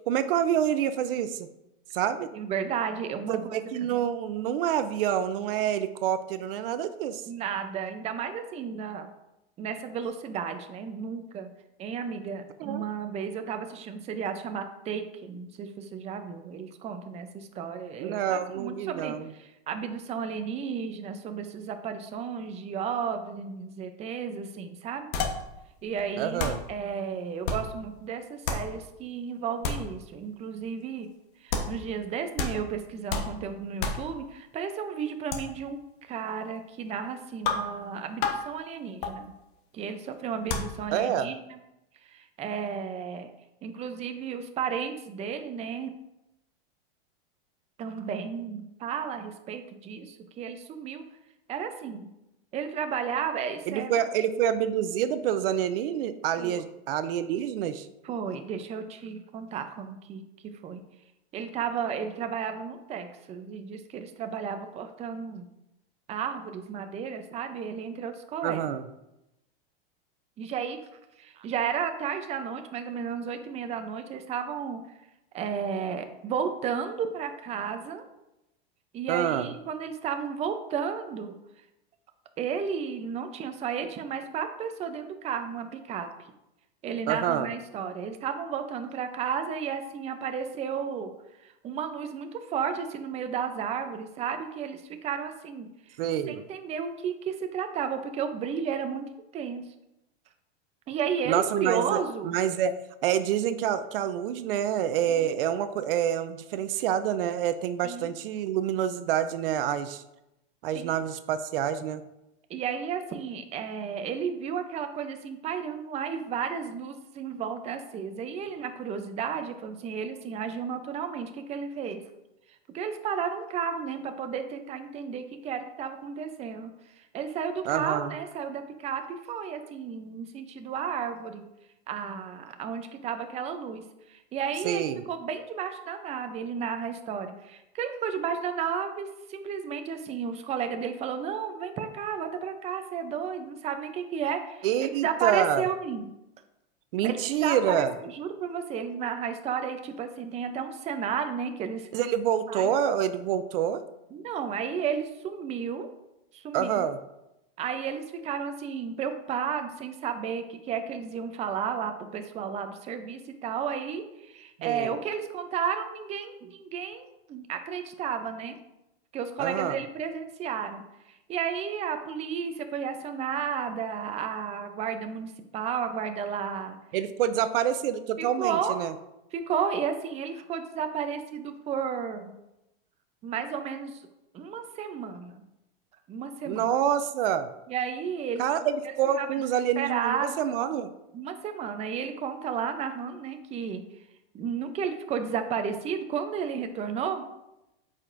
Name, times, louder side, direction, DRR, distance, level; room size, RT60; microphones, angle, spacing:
voice 1, 0.1-1.5 1.9-2.3 3.3-7.2 12.6-12.8 18.0-19.3 26.2-26.6 40.9-41.3 53.7-57.9 68.4-68.8 79.1-79.5 87.1-87.5 96.0-96.4 101.3-102.7 103.0-110.0 110.6-112.0 127.7-128.1 134.6-135.0 144.6-145.6 146.9-147.9 151.9-153.8 156.5-157.0 164.6-165.0 169.4-169.8 176.9-178.9 186.5-187.5 188.4-190.9, right 10 dB, 65° right, 12 dB, 0.5 m, -27 dB
voice 2, 2.3-3.6 7.3-9.1 9.6-11.5 11.8-25.1 25.8-31.1 31.4-39.3 39.7-41.6 42.0-43.3 43.6-45.9 47.8-51.0 51.5-52.1 52.5-54.0 56.4-56.6 58.0-60.8 61.3-65.5 66.1-68.6 70.4-70.8 71.2-74.8 75.3-78.1 78.9-81.3 82.4-86.1 86.8-91.1 91.4-96.0 96.3-99.0 99.3-99.6 100.9-102.3 105.1-105.3 107.8-108.1 110.7-111.0 112.5-122.0 122.7-131.4 131.9-146.1 147.0-151.9 152.5-152.7 154.1-155.9 156.3-156.9 157.6-168.6 169.1-176.8 178.2-178.7 179.3-182.3 183.2-184.0 184.3-185.4 186.1-186.7 187.7-188.4 188.8-189.3 189.8-190.4 191.1-193.8 194.3-197.2, right 7 dB, 20° right, 7 dB, 0.5 m, -33 dB
sound 1, 25.1-25.6 26.0-26.1 26.4-26.8 27.5-27.8 28.5-28.8 29.6-30.0 31.5-31.8 32.4-32.8 33.1-33.5 33.8-34.1 35.3-35.4 37.5-37.8 38.2-38.5 39.0-39.2 40.5-40.8, left 4 dB, 55° left, 1.1 m, -30 dB
8.3 x 4.9 x 2.5 m, 0.90 s
hypercardioid pair, 130°, 31 cm